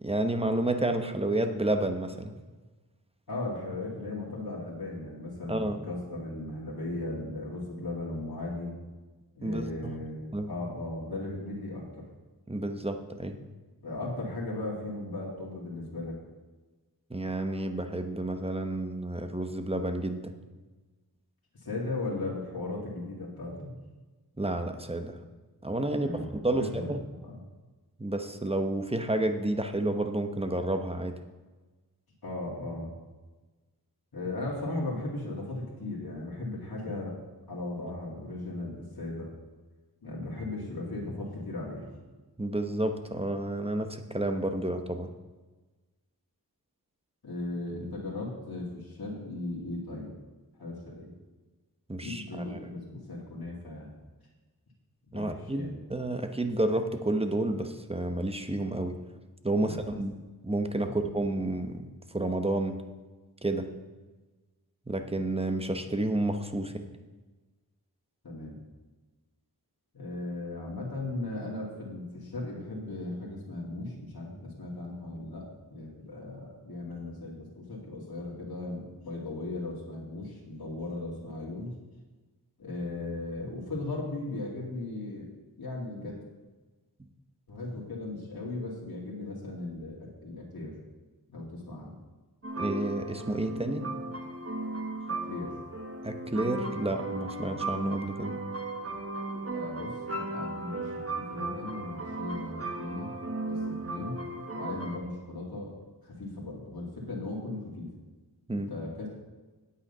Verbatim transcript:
يعني معلوماتي عن الحلويات بلبن مثلا. اه، الحلويات اللي هي معتمدة على الألبان، يعني مثلا اه الكاستر، المهلبية، الرز بلبن، أم علي. بالظبط. اه اه، آه، ده اللي بتميل لي أكتر. بالظبط ايوه. أكتر حاجة بقى فيهم بقى التوب بالنسبة لك؟ يعني بحب مثلا الرز بلبن جدا. سادة ولا الحوارات الجديدة بتاعته؟ لا لا سادة. او انا يعني امم بفضله سادة. سيمبل. بس لو في حاجة جديدة حلوة برضه ممكن اجربها عادي. اه اه. آه، انا بصراحه ما بحبش الاضافات الكتير، يعني بحب الحاجه على وضعها الاوريجينال الساده. يعني ما بحبش يبقى فيه اضافات كتير عليها. بالظبط اه، انا نفس الكلام برضه يعتبر. آه، انت جربت في الشرقي ايه طيب؟ الحلويات الشرقيه، اكيد مش عارف. البسبوسه، الكنافه، هو بلح اكيد. الشام. اكيد جربت كل دول بس ماليش فيهم قوي. لو مثلا ممكن اكلهم في رمضان كده، لكن مش هشتريهم مخصوص يعني. تمام. آه، عامة أنا في ال- في الشرق بحب حاجة اسمها رموش، مش عارف أنت سمعت عنها ولا لأ. هي بتبقى ليها ملمس زي البسبوسة، بتبقى صغيرة كده، بيضاوية لو اسمها رموش، مدورة لو اسمها عيون. آه، وفي الغربي بيعجبني يعني الجاتوهات وكده مش قوي، بس بيعجبني مثلا ال- الأك- الأكلير، لو تسمع عنه. إيه اسمه ايه تاني؟ أكلير. اكلير؟ لا ما سمعتش عنه قبل كده. ده بص بيبقى دي نواشف خفيفة جدا ومحشية طحينة، بس كريم، وعليها من بره شوكولاتة خفيفة برضه. هو الفكرة إن هو كله خفيف. مم. أنت أكلت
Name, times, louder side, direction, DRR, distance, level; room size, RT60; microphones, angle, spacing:
voice 1, 0.0-2.3 5.5-5.8 9.4-9.9 10.3-10.5 12.5-13.4 17.1-20.3 24.4-25.1 25.6-27.0 28.0-31.2 42.4-45.1 51.9-52.2 52.5-52.6 55.1-59.0 59.4-60.1 60.4-61.8 62.1-62.8 63.4-63.7 64.9-66.9 92.6-93.8 96.0-98.3 108.5-108.7, right 1 dB, 15° right, 6 dB, 0.9 m, -30 dB
voice 2, 3.3-8.8 9.4-12.1 13.8-16.2 21.5-23.7 25.9-27.0 27.2-27.4 32.2-32.9 34.1-37.2 37.5-39.3 40.0-41.9 47.2-50.1 50.6-51.1 52.0-53.9 55.1-55.8 59.6-59.8 60.8-61.0 68.2-68.6 69.9-81.7 82.6-85.3 85.6-86.1 87.5-90.8 91.3-92.0 95.1-95.6 98.5-98.6 99.1-103.1 103.4-104.2 104.5-105.7 106.0-107.9 108.6-109.1, left 2 dB, 70° left, -4 dB, 2.3 m, -37 dB
sound 1, 92.4-105.0, right 2 dB, 40° right, 1.2 m, -36 dB
9.0 x 8.5 x 5.5 m, 1.3 s
wide cardioid pair, 70°, 38 cm